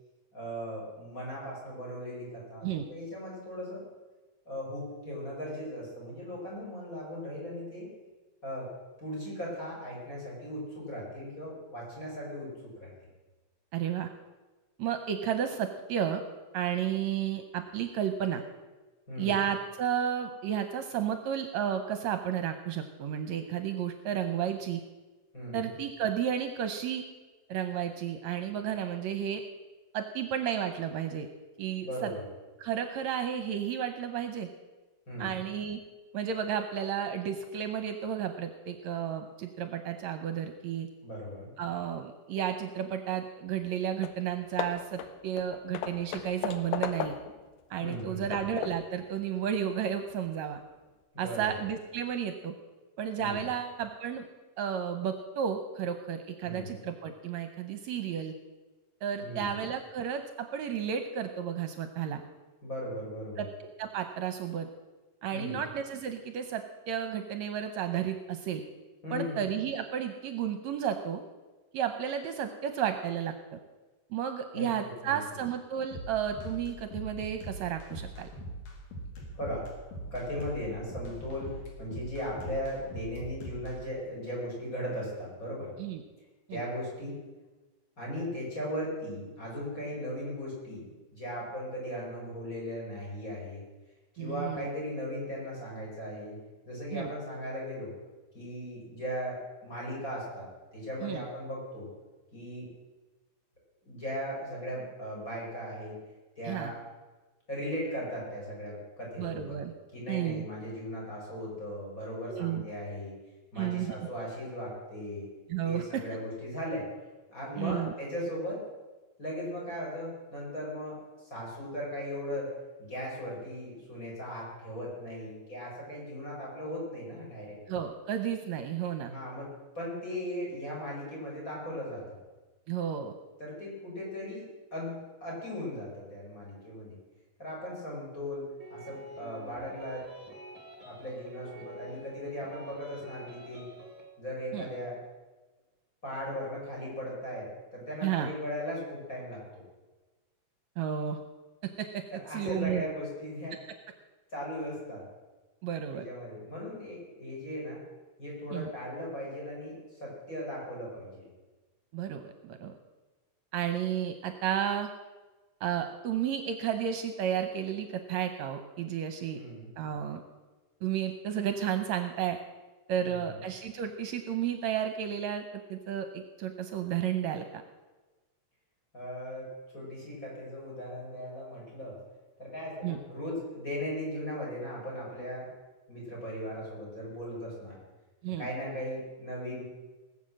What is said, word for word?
अ, मनापासून बनवलेली कथा. हं. मग याच्यामध्ये थोडंसं अ, हूक ठेवणं गरजेचं असतं. म्हणजे लोकांचं मन लागून राहील आणि ते अ, पुढची कथा ऐकण्यासाठी उत्सुक राहतील किंवा वाचण्यासाठी उत्सुक राहतील. अरे वाह! मग एखादं सत्य आणि आपली कल्पना हं. याचं ह्याचा समतोल अ, कसा आपण राखू शकतो? म्हणजे एखादी गोष्ट रंगवायची, तर हं. ती कधी आणि कशी रंगवायची? आणि बघा ना, म्हणजे हे अति पण नाही वाटलं पाहिजे, की सत बरोबर. खरं-खरं आहे हेही वाटलं पाहिजे हं. आणि म्हणजे बघा आपल्याला डिस्क्लेमर येतो बघा प्रत्येक अ, चित्रपटाच्या अगोदर, की बरोबर. अ, या चित्रपटात घडलेल्या घटनांचा सत्य घटनेशी काही संबंध नाही आणि तो जर हं. आढळला तर तो निव्वळ योगायोग समजावा. असा बरोबर. डिस्क्लेमर येतो. पण ज्यावेळेला हं. आपण अ, बघतो खरोखर एखादा हं. चित्रपट किंवा एखादी सीरियल, तर हं. त्यावेळेला खरंच आपण रिलेट करतो बघा स्वतःला. बरोबर, बरोबर. प्रत्येक त्या पात्रासोबत आणि नॉट हं. नेसेसरी की ते सत्य घटनेवरच आधारित असेल. पण हं. तरीही आपण इतके गुंतून जातो, की आपल्याला ते सत्यच वाटायला लागतं. मग नक्कीच, ह्याचा नक्कीच. समतोल अ, तुम्ही कथेमध्ये कसा राखू शकाल? बघा, कथेमध्ये ना समतोल म्हणजे जे आपल्या दैनंदिन जीवनात ज्या ज्या गोष्टी घडत असतात, बरोबर? हं, हं. त्या गोष्टी आणि त्याच्यावरती अजून काही नवीन गोष्टी ज्या आपण कधी अनुभवलेल्या नाही आहेत किंवा हं, काहीतरी नवीन त्यांना सांगायचं आहे. जसं की हं, आपण सांगायला गेलो, की ज्या मालिका असतात, त्याच्यामध्ये हं, आपण बघतो, की ज्या सगळ्या अ, बायका आहेत, हां, त्या रिलेट करतात त्या सगळ्या कथेसोबत, बरोबर. की नाही, हं, नाही माझ्या जीवनात असं होतं, बरोबर हं, सांगते आहे, माझी हं, सासू अशीच वागते, हो. ते सगळ्या गोष्टी झाल्या. आ, मग हं, त्याच्यासोबत लगेच मग काय होतं, नंतर मग सासू तर काही एवढं गॅसवरती सुनेचा हात ठेवत नाही, की असं काही जीवनात आपलं होत नाही ना डायरेक्ट. हो, कधीच नाही. हो ना. हां, मग पण ते ह्या मालिकेमध्ये दाखवलं जातं. हो. तर ते कुठेतरी अग अति होऊन जातं त्या मालिकेमध्ये. तर आपण समतोल असं अ, बाळगला आपल्या जीवनासोबत आणि कधी-कधी आपण बघत असणार, की ते जर हं, एखाद्या पहाडवरनं खाली पडतायत, तर त्यांना हां. खाली पडायलाच खूप टाईम लागतो. हो. तर अशा स्लो मो. सगळ्या गोष्टी त्या चालूच असतात बरोबर. त्याच्यामध्ये. म्हणून हे हे जे आहे ना, हे थोडं हं, टाळलं पाहिजेल आणि सत्य दाखवलं पाहिजे. बरोबर, बरोबर. आणि आता अ, तुम्ही एखादी अशी तयार केलेली कथा आहे का हो, की जी अशी हं. अ, तुम्ही इतकं सगळं छान सांगताय, तर हं, अ, हं. अशी छोटीशी तुम्ही तयार केलेल्या कथेचं एक छोटंसं उदाहरण द्याल का? अ, छोटीशी कथेचं उदाहरण द्यायला म्हटलं, तर काय असतं ना, हं, रोज दैनंदिन जीवनामध्ये ना, आपण आपल्या मित्रपरिवारासोबत जर बोलत असणार, तर हं, काही ना काही नवीन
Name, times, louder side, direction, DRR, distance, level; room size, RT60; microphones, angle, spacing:
voice 1, 0.3-3.8 4.5-7.9 8.4-8.7 9.0-12.5 12.8-12.9 19.1-19.4 25.3-25.7 31.8-32.3 35.1-35.4 41.0-41.5 47.8-48.4 51.1-51.6 53.2-53.4 56.4-56.7 59.2-59.6 62.6-63.5 65.3-65.6 69.0-69.4 74.5-74.7 75.0-75.2 79.4-79.7 80.1-85.7 86.5-87.2 88.0-93.6 94.1-96.4 96.7-97.9 98.3-101.9 102.3-102.7 103.8-106.0 106.4-106.8 107.5-109.6 109.9-113.1 113.5-115.3 115.6-116.9 117.3-118.6 119.2-121.0 121.3-122.5 122.8-127.6 129.0-132.2 133.4-134.4 134.7-137.0 137.4-138.4 138.7-140.0 140.9-143.7 144.2-145.0 146.0-149.6 152.1-153.6 154.3-155.1 155.9-157.8 158.2-161.3 169.3-169.7 172.9-173.2 178.9-182.0 182.4-185.5 185.9-187.8 188.4-189.6, equal, 25° left, -3 dB, 5.5 m, -38 dB
voice 2, 13.7-14.1 14.8-16.2 16.5-18.4 19.2-24.8 25.5-27.0 27.5-29.4 29.9-31.3 31.6-32.1 32.6-34.5 35.2-35.8 36.1-40.9 41.6-47.1 47.7-50.6 51.2-52.5 53.0-54.3 54.6-58.3 59.0-62.2 63.4-64.7 65.2-68.6 69.1-71.2 71.7-73.6 74.1-78.3 85.8-86.0 86.5-86.6 94.2-94.7 96.9-97.1 101.0-101.2 106.5-106.7 109.2-109.7 110.1-110.4 112.3-112.6 113.6-113.9 115.5-116.0 117.6-117.9 127.7-129.1 132.7-133.1 144.5-144.7 148.0-148.3 150.8-151.2 151.6-152.0 152.3-152.8 155.6-156.1 158.5-158.7 161.9-162.7 163.5-164.9 165.6-169.4 169.8-170.2 170.8-172.4 172.9-177.6 182.8-183.0 188.2-188.5, right 9 dB, 75° right, 8 dB, 2.0 m, -32 dB
Hammer / Wood, 43.7-43.8 44.0-44.2 44.6-47.4 47.9-48.9, left 9 dB, 90° left, 2.4 m, -36 dB
sound 1, 75.9-83.8, right 1 dB, 65° left, 3.2 m, -42 dB
sound 2, 138.6-144.1, right 1 dB, 15° right, 1.4 m, -48 dB
19.0 x 7.4 x 7.6 m, 1.2 s
omnidirectional pair, 3.5 m